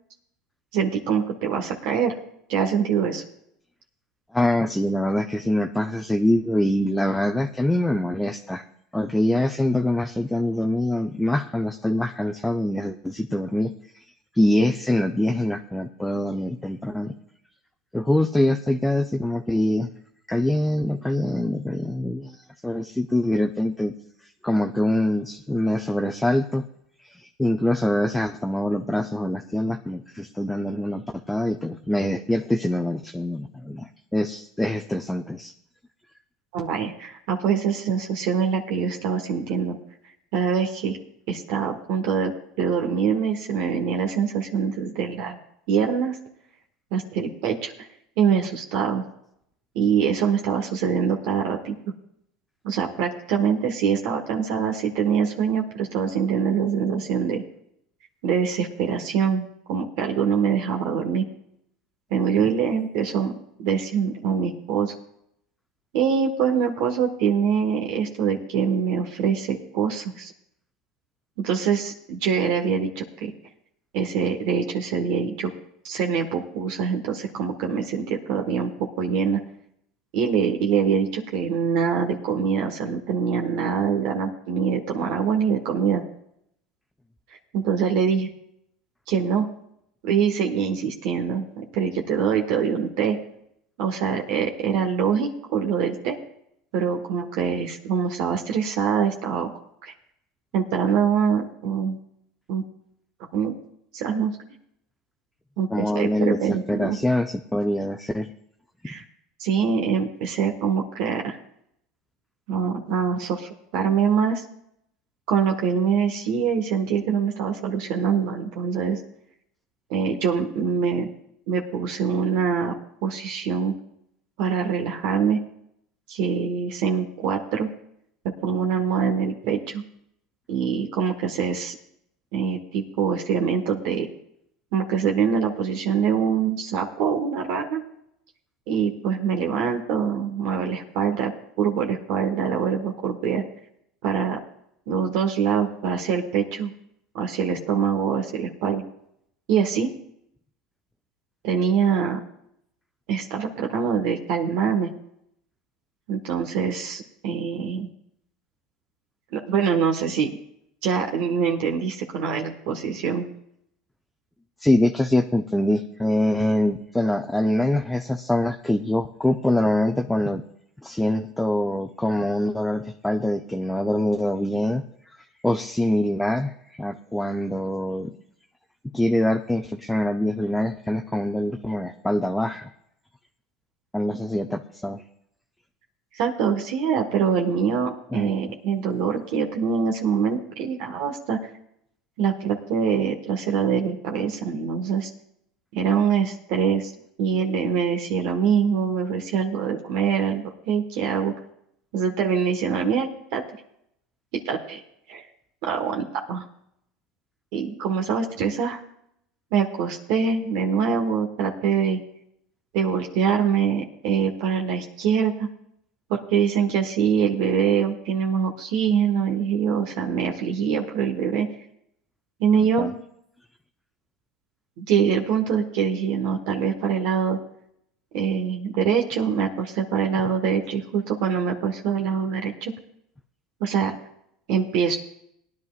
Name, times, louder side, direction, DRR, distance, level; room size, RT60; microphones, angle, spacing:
voice 1, 0.7-2.1 2.5-3.2 36.5-39.8 40.3-41.0 41.3-42.3 42.6-45.4 45.7-46.2 46.9-47.9 48.2-49.0 49.7-51.7 52.6-57.4 58.2-61.2 62.1-63.3 63.6-64.9 65.9-70.3 71.4-73.3 73.9-75.5 75.8-78.7 79.0-79.4 80.1-86.0 87.5-88.3 89.1-89.5 90.0-93.2 93.8-96.1 96.7-99.5 99.8-99.9 100.5-102.0 102.5-102.6 103.3-103.5 103.9-104.3 105.6-107.0 108.8-109.0 109.4-111.4 112.5-114.4 115.3-119.0 119.9-121.1 121.5-122.7 123.0-123.7 124.4-125.4 126.1-127.7 128.4-129.8 130.5-131.7 132.3-134.0 134.7-137.8 138.7-141.3 141.6-143.4 144.0-144.4 144.9-146.7 147.1-148.8 149.5-149.9 151.4-152.2 153.1-154.9 156.1-157.9 159.3-160.3 160.8-163.3 186.1-191.4 192.2-195.1 195.7-196.9 197.2-201.3 201.9-203.4 204.4-204.8 205.1-205.2 205.6-206.4 207.5-208.8 209.5-212.0 212.7-215.5 216.1-221.5 222.4-222.9 224.8-227.4 228.1-232.7 233.6-234.0 234.5-235.0, right 7 dB, 70° right, 2 dB, 1.4 m, -24 dB
voice 2, 4.3-8.6 8.9-13.7 14.3-17.1 17.9-19.9 20.3-22.4 22.6-23.9 24.4-26.7 27.0-35.5 62.4-62.5 105.7-108.3 108.8-108.9 164.6-170.4 170.8-174.8 175.4-176.5 176.8-178.1 178.9-182.7 183.9-185.0 188.1-188.3 222.6-222.9, left 1 dB, 5° left, 4 dB, 0.6 m, -24 dB
19.0 x 10.5 x 2.5 m, 0.73 s
supercardioid pair, 110°, 0 cm